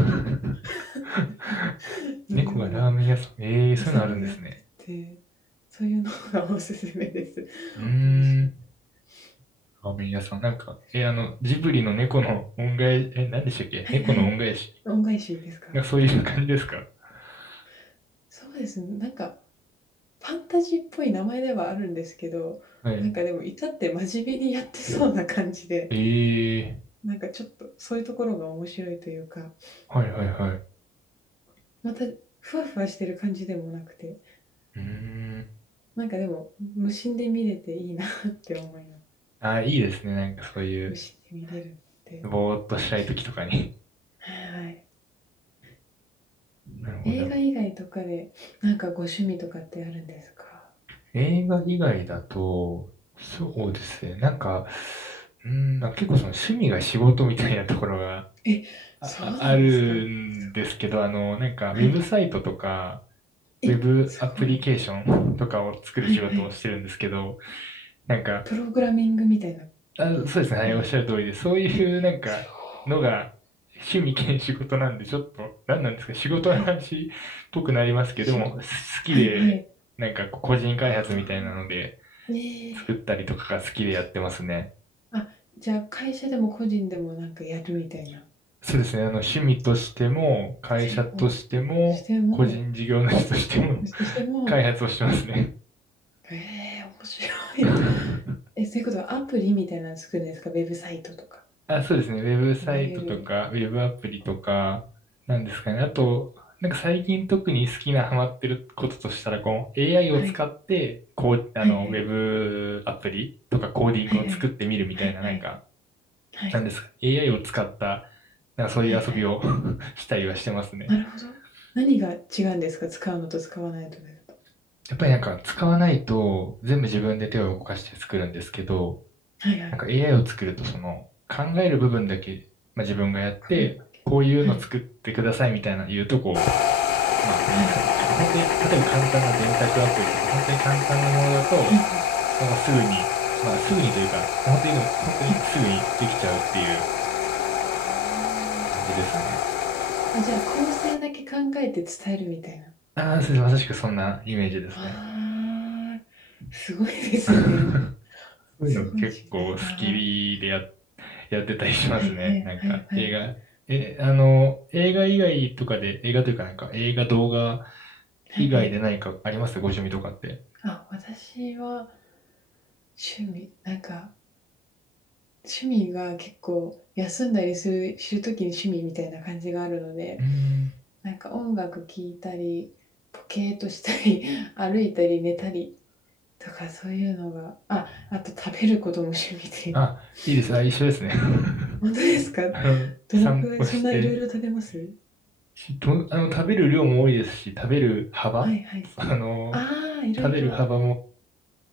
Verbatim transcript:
猫がラーメン屋さん。ええー、そういうのあるんですね。で、そういうのがおすすめです。うーん。ラーメン屋さん。なんか、え、あの、ジブリの猫の恩返し、え、何でしたっけ、猫の恩返し。恩返しですか。なんかそういう感じですか。そうですね。なんか、ファンタジーっぽい名前ではあるんですけど、はなんい。かでも至って真面目にやってそうな感じで、ええなんかちょっとそういうところが面白いというか、ー、はいはいはい。うまたふわふわしてる感じでもなくて、ーん。なんかでも無心で見れていいなって思います。あー、いいですね。なんかそういう、無心で見れるって。ぼーっとしたい時とかに。はい。なるほ映画ど。以外とかでなんかご趣味とかってあるんですか？映画以外だと、そうですね。なんか、うーん、なんか結構その趣味が仕事みたいなところがえ、あ、そうああなんですか？るんですけど、あの、なんかウはい。ェブサイトとか、ウェえ、ブすアプごい。リケーションとかを作るはい仕は事をい。してるんですけど、なんか、プログラミングみたいな。あ、そうですね。はい、おっしゃる通りで、そういうなんかのが趣味兼仕事なんで、ちょっと、何なんですか、仕事の話っぽくなりますけど、でも好きはいはで、い。なんかこう個人開発みたいなのでね作ったりとかが好きでやってますね。あ、じゃあ会社でも個人でもなんかやるみたいな。そうですね。あの趣味としても、会社としてとも、して個も、人事業主としてもとして開も、発をしてますね。ええ面白い。え、そういうことはアプリみたいなの作るんですか？ウェブサイトとか。あ、そうですね。ウェブサイトとか、ウェブアプリとか、なんですかね。あと、なんか最近特に好きなハマってることとしたら、こう エーアイ を使って、こう、あの、ウェブアプリとかコーディングを作ってみるみたいな、なんか、なんですか、エーアイ を使った、なんかそういう遊びをしたりはしてますね。なるほど。何が違うんですか？使うのと使わないとだと。やっぱりなんか使わないと全部自分で手を動かして作るんですけど、はいはい。なんか エーアイ を作るとその考える部分だけ、まあ、自分がやって、こういうの作ってくださいみたいな言うとこう、まあ、本当に、例えば簡単な電卓アプリとか、本当に簡単なものだと、そのすぐに、まあすぐにというか、本当に本当にすぐにできちゃうっていう感じですね。あ、じゃあ構成だけ考えて伝えるみたいな。ああ、そうです。まさしくそんなイメージですね。ああ、すごいですね。そういうの結構好きでや、やってたりしますね。なんか映画、え、あの、映画以外とかで、映画というかなんか映画動画以外で何かありますか？ご趣味とかって。あ、私は趣味、なんか趣味が結構休んだりする、するときに趣味みたいな感じがあるので、なんか音楽聴いたり、ポケーっとしたり、歩いたり寝たりとかそういうのが、あ、あと食べることも趣味で。あ、いいです。あ、一緒ですね。本当ですか？どのくらい、そんないろいろ食べます？あの食べる量も多いですし、食べる幅、はいはい、あのあ食べる幅も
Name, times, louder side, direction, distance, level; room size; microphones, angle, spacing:
voice 1, 0.0-0.5 1.0-2.0 2.3-4.5 7.8-8.5 9.8-10.5 10.9-14.7 15.7-17.6 22.8-23.1 25.9-26.7 29.9-30.6 34.7-35.4 39.4-40.9 41.5-41.6 42.2-43.7 46.7-47.3 51.1-52.9 53.2-58.2 59.0-63.0 63.7-68.4 70.0-72.4 72.9-73.3 73.7-79.5 80.0-82.3 82.9-84.7 88.6-92.0 92.3-95.5 97.6-98.4 101.7-104.8 105.3-113.3 113.6-114.2 114.6-115.6 116.5-118.0 118.6-120.9 121.5-121.7 124.9-128.9 129.8-131.0 131.3-132.4 132.8-133.7 134.1-134.5 135.0-136.5 137.2-141.7 142.4-143.1 143.4-146.8 147.2-147.6 148.7-149.4 149.7-149.9 153.0-155.0 156.4-156.5 157.3-157.9 158.6-160.6 161.0-162.6 163.0-163.3 163.7-168.0 168.4-170.4 180.2-180.7 189.7-189.9 190.3-191.8 192.5-192.9 193.2-194.1 195.6-198.5 199.0-199.6 200.2-200.9, right 1 dB, 15° right, 0.6 m, -24 dB
voice 2, 0.6-1.2 1.8-3.1 3.8-4.3 4.9-5.2 5.7-8.5 9.1-9.3 13.8-14.3 14.9-15.8 17.7-17.9 18.3-19.3 20.2-22.6 23.0-25.9 27.0-29.8 31.8-32.1 32.4-34.1 36.0-39.0 40.9-41.7 42.1-42.3 44.2-44.8 47.0-50.6 58.4-60.0 61.7-62.0 63.6-63.8 64.4-64.6 66.0-66.5 68.5-69.6 70.6-70.8 71.7-71.8 72.3-72.9 76.5-76.7 78.2-78.4 79.1-79.6 80.8-81.5 82.3-82.9 85.1-88.2 90.8-91.3 92.1-92.6 93.8-94.6 96.2-98.1 98.6-101.4 102.6-103.3 110.1-110.4 111.6-112.0 114.1-114.5 115.0-115.4 116.3-116.6 118.9-119.3 120.9-121.4 121.7-124.1 129.4-129.8 133.5-133.7 134.4-134.6 137.5-137.8 141.7-142.0 145.2-145.4 147.6-148.8 150.1-152.7 154.7-157.7 158.7-159.1 159.4-160.0 162.0-163.1 168.3-168.7 170.6-171.9 173.0-174.1 175.4-176.7 177.0-180.6 181.0-182.7 183.1-185.7 186.4-189.8 190.2-190.4 191.8-194.9 198.4-198.9 199.5-200.6, equal, 20° left, 0.8 m, -28 dB
sound 1, 136.3-151.0, left 10 dB, 75° left, 0.4 m, -25 dB
2.4 x 2.1 x 2.6 m
cardioid pair, 110°, 17 cm